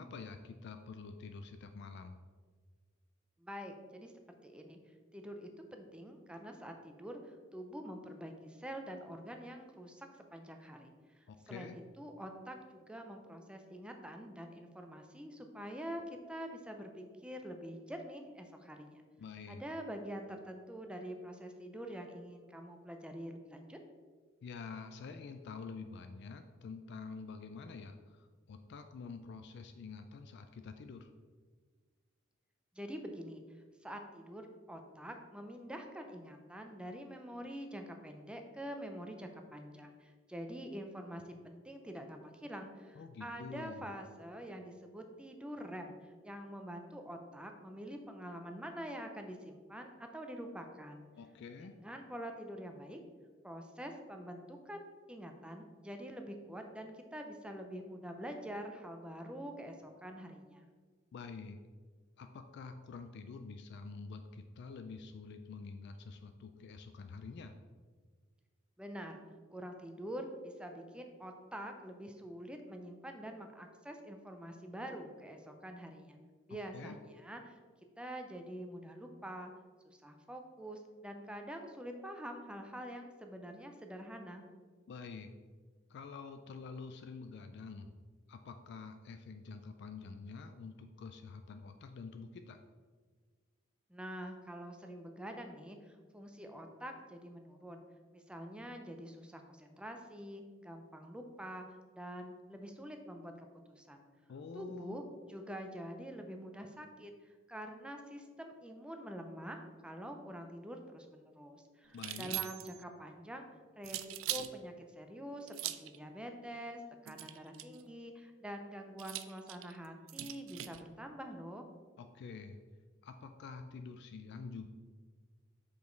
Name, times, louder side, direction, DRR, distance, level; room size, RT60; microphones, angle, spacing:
voice 1, 0.0-2.1 11.3-11.8 19.2-19.6 24.4-31.1 43.0-43.8 51.2-51.8 61.1-61.6 62.2-67.5 76.5-77.0 84.9-85.3 85.9-87.9 88.3-92.6 104.3-105.0 111.9-112.4 122.0-122.6 123.0-124.7, left 4 dB, 60° left, 7 dB, 0.3 m, -47 dB
voice 2, 3.4-4.1 4.4-4.8 5.1-11.7 12.0-19.0 19.5-23.8 32.7-33.4 33.8-51.0 51.6-53.0 53.4-60.7 68.8-69.2 69.5-76.2 76.5-77.6 78.0-79.5 79.8-84.4 93.9-97.8 98.1-101.6 101.9-104.0 104.5-105.0 105.3-113.4 113.8-121.6, equal, 5° right, 4 dB, 0.5 m, -46 dB
picking up keys, 111.9-112.8 113.8-114.5 115.5-116.0 117.0-117.8 119.0-120.8, right 14 dB, 70° right, 0.3 m, -41 dB
5.1 x 4.9 x 3.8 m, 1.5 s
head